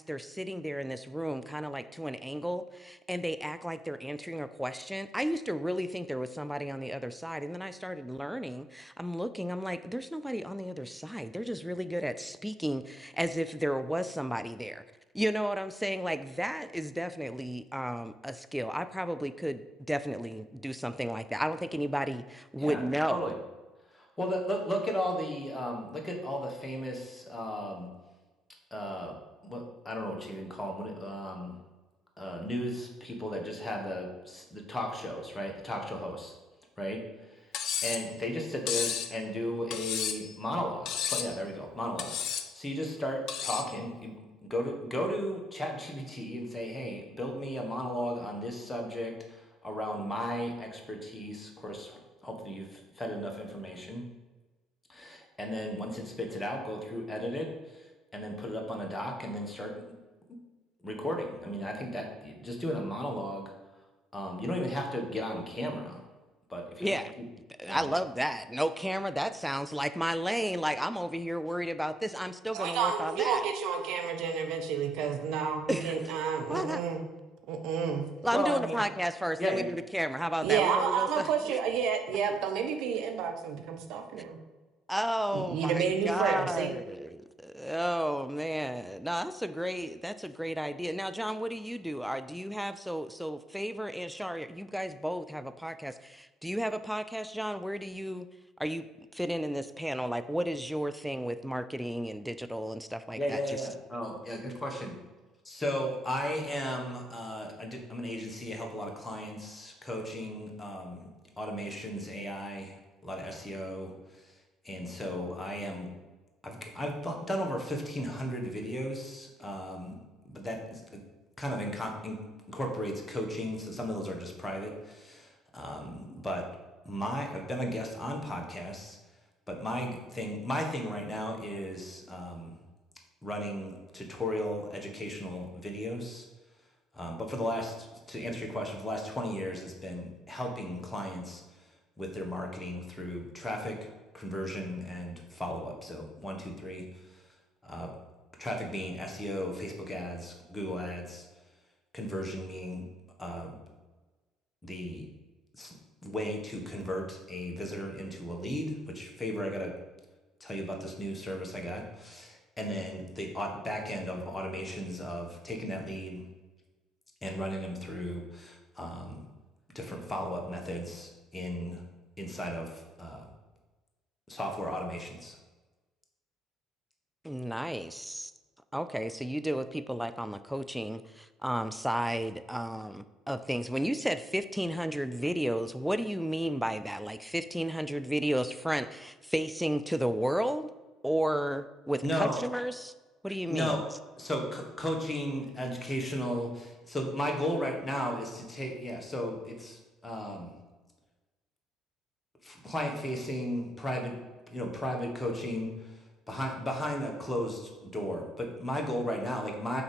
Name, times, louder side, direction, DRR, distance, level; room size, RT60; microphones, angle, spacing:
voice 1, 0.0-14.8 15.1-19.6 19.9-23.3 66.8-67.1 67.6-73.5 75.7-76.1 76.5-76.8 78.2-81.6 84.9-98.3 98.6-98.9 99.1-103.7 177.2-178.3 178.7-190.7 191.0-192.9 193.2-193.8, equal, ahead, 11 dB, 0.4 m, -33 dB
voice 2, 23.9-27.9 28.7-29.2 29.4-31.5 32.2-36.3 36.8-37.4 37.8-44.1 44.5-54.0 54.9-59.7 60.8-63.5 64.1-66.0 66.5-67.0 67.7-67.9 78.3-78.8 79.4-79.7 103.1-105.0 105.4-111.1 111.4-112.8 113.0-114.3 114.6-115.9 116.4-120.0 120.2-121.0 121.4-122.2 122.5-126.5 126.8-129.0 129.5-132.6 133.2-136.2 136.9-141.4 142.0-143.9 144.1-147.2 147.6-147.9 148.4-151.3 151.9-152.9 153.2-153.6 154.6-155.1 155.5-155.8 156.0-159.7 160.4-166.2 167.2-169.3 169.7-171.8 172.2-173.3 174.3-175.4 192.0-192.4 193.5-193.9 194.2-200.5 202.4-204.1 204.5-206.0 206.3-209.8, equal, 20° left, 2 dB, 1.5 m, -35 dB
Cutlery silverware, 37.5-38.1 38.7-39.1 39.7-40.3 40.9-41.4 42.0-42.5 43.3-43.7, left 8 dB, 55° left, 0.5 m, -32 dB
voice 3, 72.5-77.0 77.5-78.0 80.4-84.4 85.3-86.7, right 7 dB, 60° right, 5 dB, 0.8 m, -30 dB
5.7 x 4.0 x 5.1 m, 1.2 s
figure-of-eight pair, 55°, 0 cm